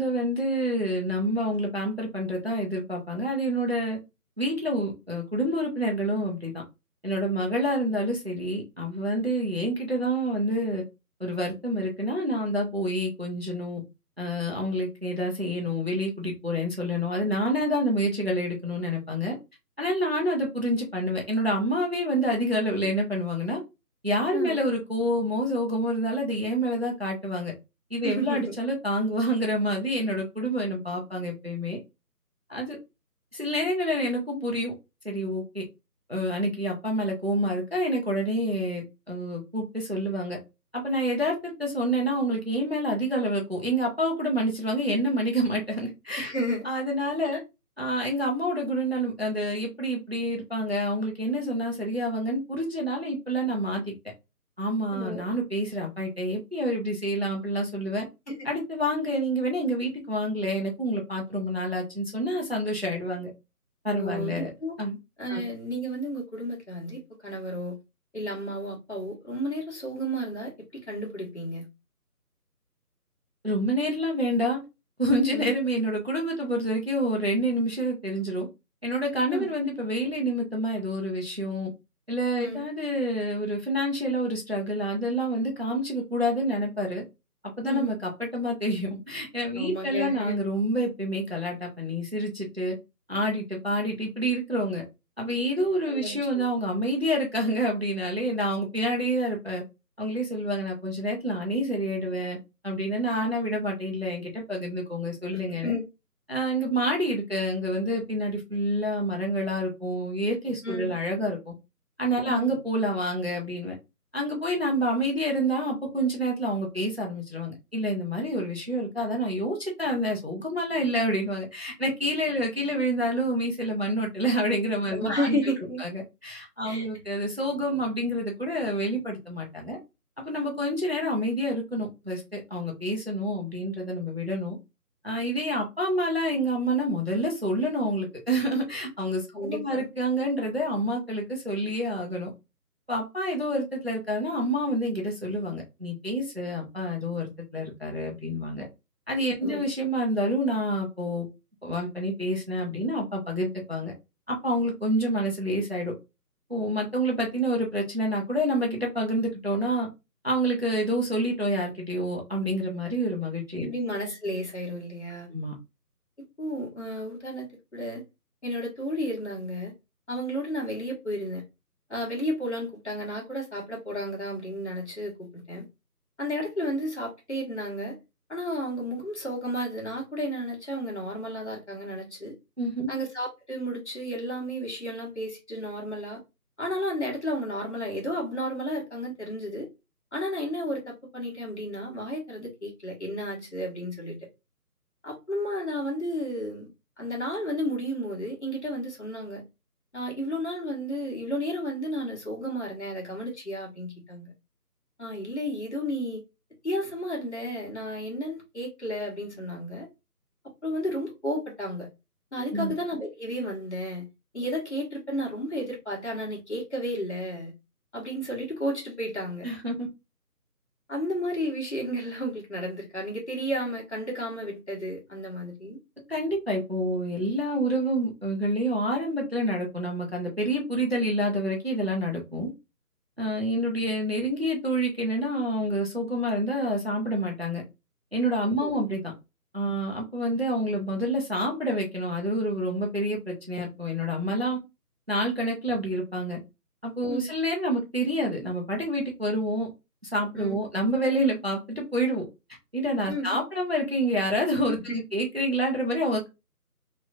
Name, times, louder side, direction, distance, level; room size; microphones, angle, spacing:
voice 1, 0.0-4.0 4.4-6.5 7.0-10.8 11.2-13.8 14.2-19.4 19.8-23.6 24.0-27.5 27.9-31.8 32.5-32.8 33.3-34.7 35.0-35.6 36.1-40.4 40.7-46.3 46.6-47.4 47.8-53.9 54.6-58.1 58.4-63.3 63.8-64.5 64.8-65.0 65.3-65.4 73.4-74.6 75.0-78.5 78.8-81.7 82.1-87.0 87.6-92.8 93.1-94.8 95.2-99.6 100.0-102.4 102.6-105.8 106.3-111.5 112.0-113.7 114.1-125.4 125.8-129.8 130.2-134.6 135.0-142.3 142.9-148.7 149.1-151.3 151.6-153.9 154.3-155.9 156.5-159.9 160.2-163.7 165.3-165.5 182.6-182.9 212.5-212.7 219.4-219.9 226.1-232.5 233.2-237.6 238.1-239.1 239.5-244.6 245.1-246.4 246.8-249.7 250.1-252.2 252.7-256.3, equal, 40° right, 0.5 m, -28 dB
voice 2, 28.0-28.5 46.2-46.7 47.2-47.4 54.9-55.2 58.3-58.4 63.9-64.8 65.2-67.8 68.1-71.7 75.3-75.5 79.3-79.5 82.4-82.6 87.6-87.9 89.5-90.4 95.9-96.5 105.3-105.8 110.6-110.9 112.3-112.5 124.9-125.8 126.6-126.9 139.3-139.9 149.4-149.6 163.6-165.3 166.4-167.5 167.7-168.0 168.4-169.7 170.1-171.4 171.9-175.7 176.2-178.0 178.3-182.4 182.9-186.2 186.6-189.7 190.1-194.3 195.0-196.7 197.0-199.4 199.9-204.3 205.0-206.2 206.6-209.9 210.6-211.9 212.3-214.1 214.3-217.5 217.9-219.5 220.9-225.8 238.6-238.8 247.1-247.3 250.3-250.6 253.1-253.4 254.9-255.0, equal, 45° left, 1.1 m, -32 dB
2.9 x 2.2 x 2.4 m
figure-of-eight pair, 180°, 47 cm